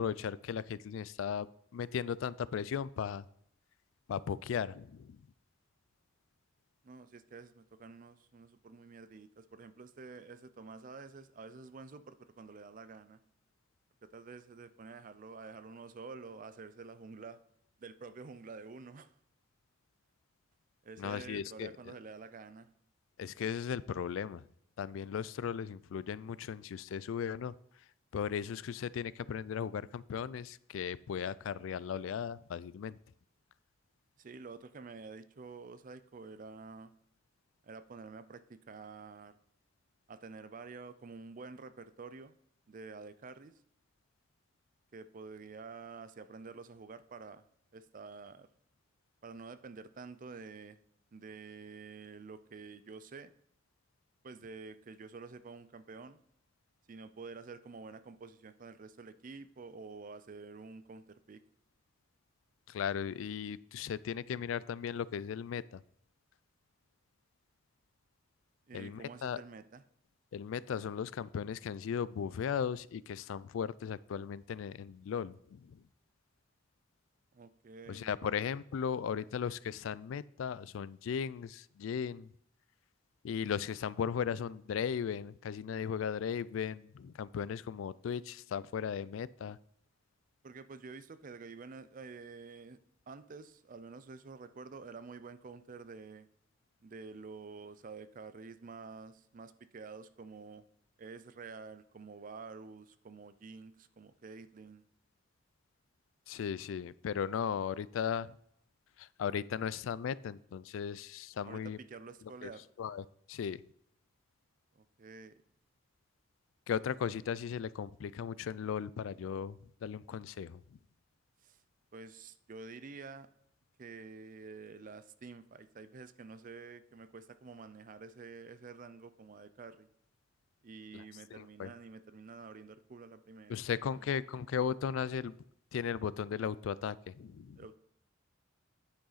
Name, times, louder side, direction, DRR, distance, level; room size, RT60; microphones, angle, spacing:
voice 1, 0.0-3.2 4.1-5.2 21.0-21.7 23.2-24.4 24.8-27.5 28.1-33.0 62.7-65.8 68.7-69.4 70.3-75.8 77.9-82.3 83.2-89.6 106.3-108.4 109.0-111.8 112.4-112.5 112.8-113.6 116.7-120.6 130.9-131.0 131.3-131.7 133.5-135.4 135.7-137.6, left 7 dB, 80° left, 19 dB, 0.3 m, -37 dB
voice 2, 6.8-13.2 14.0-17.4 17.8-19.1 20.8-22.7 34.2-36.9 37.6-39.4 40.1-42.3 42.7-43.5 44.9-47.4 47.7-48.5 49.2-50.8 51.1-53.3 54.2-56.2 56.9-61.4 68.7-69.8 77.3-78.1 90.4-92.8 93.1-96.3 96.8-100.6 101.0-104.8 111.4-112.7 114.7-115.3 121.4-121.6 121.9-123.3 123.8-129.9 130.6-133.5 133.9-134.1 137.6-137.8, right 4 dB, 40° right, 14 dB, 0.5 m, -49 dB
9.6 x 6.2 x 4.1 m, 0.70 s
head